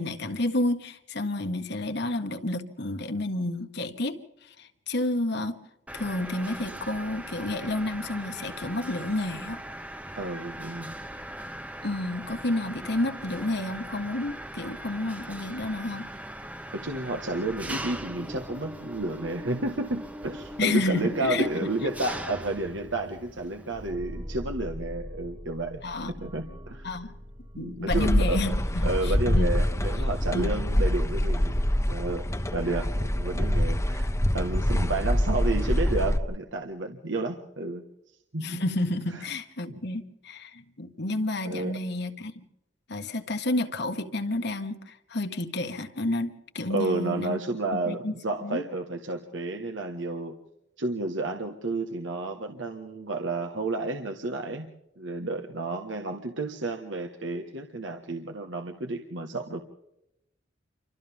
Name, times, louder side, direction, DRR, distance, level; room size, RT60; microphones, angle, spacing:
voice 1, 0.0-4.2 4.6-5.6 5.9-9.6 11.8-16.1 20.6-21.5 25.8-26.1 26.8-27.1 27.6-29.5 30.3-30.5 38.4-42.3 42.9-47.4 47.7-48.1 48.4-48.6, left 2 dB, 65° left, 7 dB, 1.7 m, -30 dB
Mechanisms, 5.9-23.9, right 1 dB, 10° right, 1.2 m, -40 dB
voice 2, 10.1-10.9 16.7-25.8 26.2-26.9 27.5-28.5 28.8-31.6 31.9-32.2 32.5-37.8 38.3-38.5 39.1-39.2 39.7-39.8 41.4-41.8 46.7-50.3 50.8-54.7 55.0-59.6, right 2 dB, 80° right, 3 dB, 1.5 m, -31 dB
sound 1, 23.7-33.4, equal, 30° right, 1.9 m, -44 dB
sound 2, 27.9-36.2, equal, 15° left, 1.1 m, -25 dB
29.0 x 25.0 x 3.6 m, 0.87 s
head